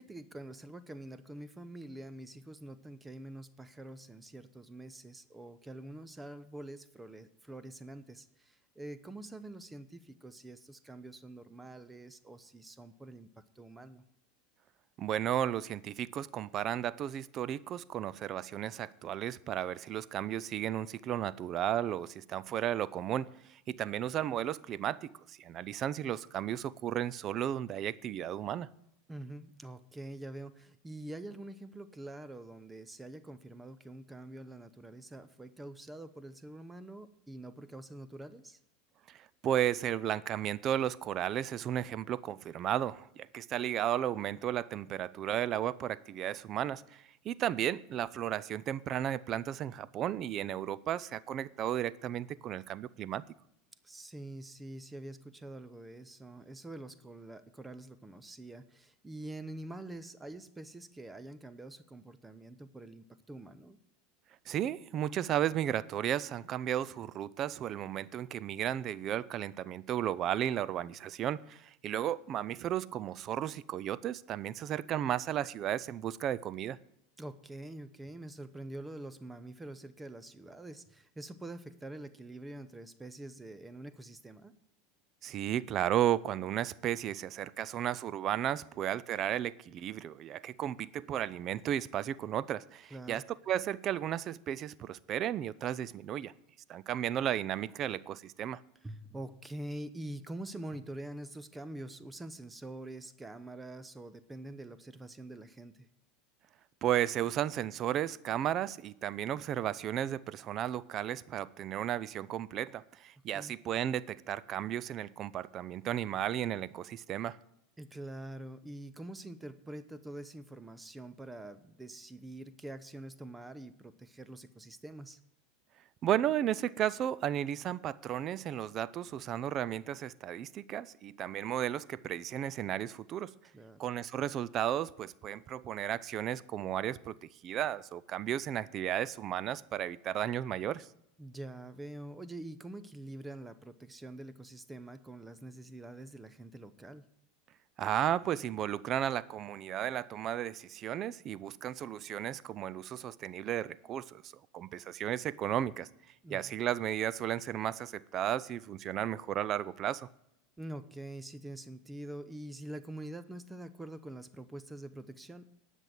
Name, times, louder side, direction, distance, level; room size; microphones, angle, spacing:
voice 1, 0.0-14.0 29.1-38.6 53.8-63.8 77.2-84.5 92.9-93.2 98.8-105.9 113.3-113.5 117.8-125.2 133.5-133.9 141.2-147.0 156.2-156.4 160.6-165.5, right 1 dB, 10° right, 0.7 m, -46 dB
voice 2, 15.0-28.7 39.1-53.2 64.5-76.8 85.2-96.3 96.7-98.6 106.8-117.4 126.0-133.3 133.8-140.9 147.8-155.9 156.3-160.1, right 11 dB, 40° right, 0.5 m, -34 dB
10.5 x 6.3 x 8.8 m
hypercardioid pair, 100°, 0 cm